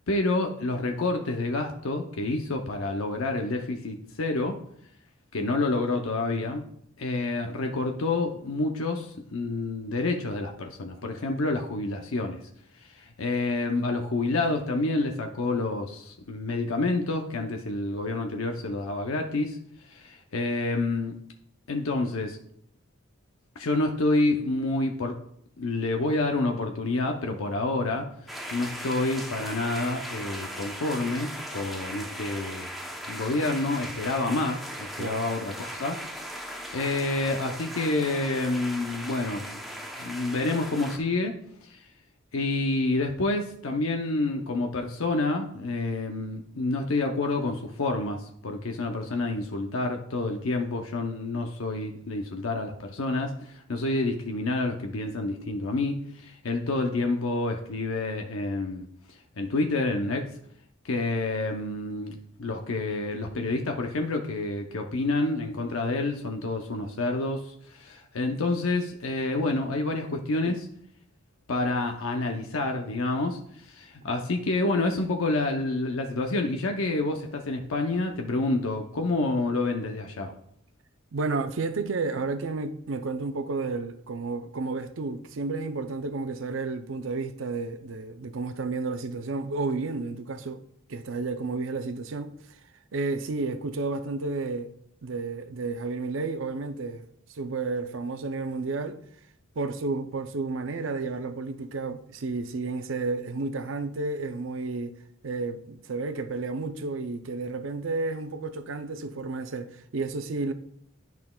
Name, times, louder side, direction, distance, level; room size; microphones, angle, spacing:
voice 1, 0.1-4.6 5.3-6.6 7.0-12.4 12.9-19.6 19.8-21.1 21.7-22.4 23.6-25.2 25.6-28.1 28.5-32.7 33.1-36.0 36.2-39.6 40.0-41.4 41.6-41.9 42.3-58.9 59.4-60.3 60.8-70.7 71.5-80.3, left 2 dB, 85° left, 0.7 m, -28 dB
sound 1, 28.3-41.0, equal, ahead, 0.7 m, -38 dB
voice 2, 81.1-90.6 90.9-92.3 92.9-94.7 95.0-99.0 99.6-105.0 105.2-110.5, right 3 dB, 65° right, 0.6 m, -31 dB
11.0 x 5.8 x 2.3 m
head